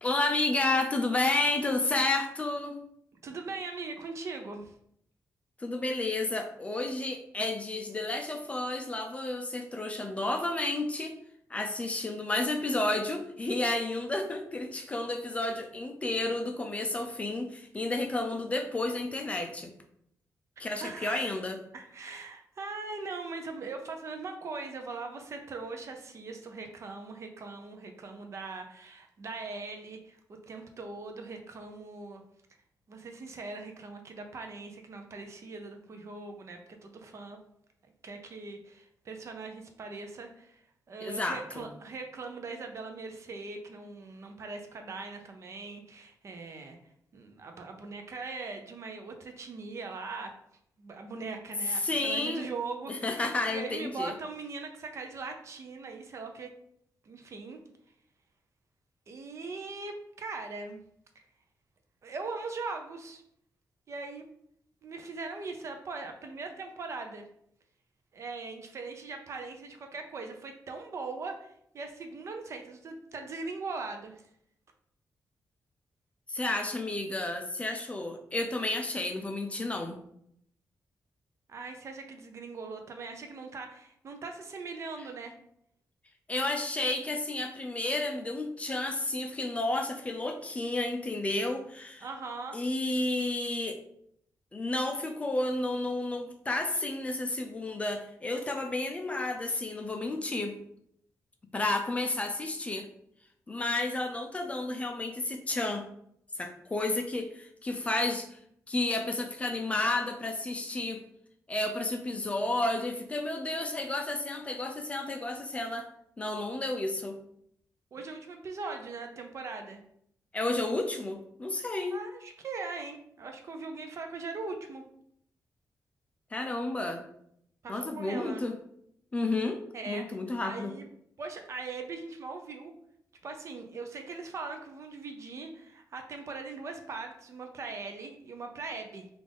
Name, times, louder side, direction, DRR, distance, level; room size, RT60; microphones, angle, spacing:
voice 1, 0.0-2.8 5.6-11.1 11.5-19.7 20.6-21.6 41.0-41.7 51.8-52.5 52.9-54.1 76.3-80.0 86.3-92.1 92.5-93.8 94.5-100.6 101.5-102.9 103.5-105.9 106.4-108.4 108.7-111.0 111.5-115.9 116.2-117.2 120.3-122.0 126.3-127.0 127.7-128.6 129.1-130.7, left 2 dB, 20° left, 5 dB, 0.4 m, -31 dB
voice 2, 3.2-4.7 20.8-21.4 21.7-30.2 30.5-32.2 32.9-37.4 38.0-46.8 47.1-50.4 50.8-56.5 57.0-57.6 59.1-60.8 61.2-61.3 62.0-63.2 63.9-64.3 64.8-67.3 68.1-74.2 81.5-85.3 92.0-92.6 117.9-119.8 121.9-124.8 127.6-128.5 129.7-130.0 130.4-130.9 131.2-132.7 133.2-139.1, right 3 dB, 45° right, 5 dB, 0.5 m, -40 dB
3.7 x 2.4 x 3.4 m, 0.71 s
wide cardioid pair, 160°, 7 cm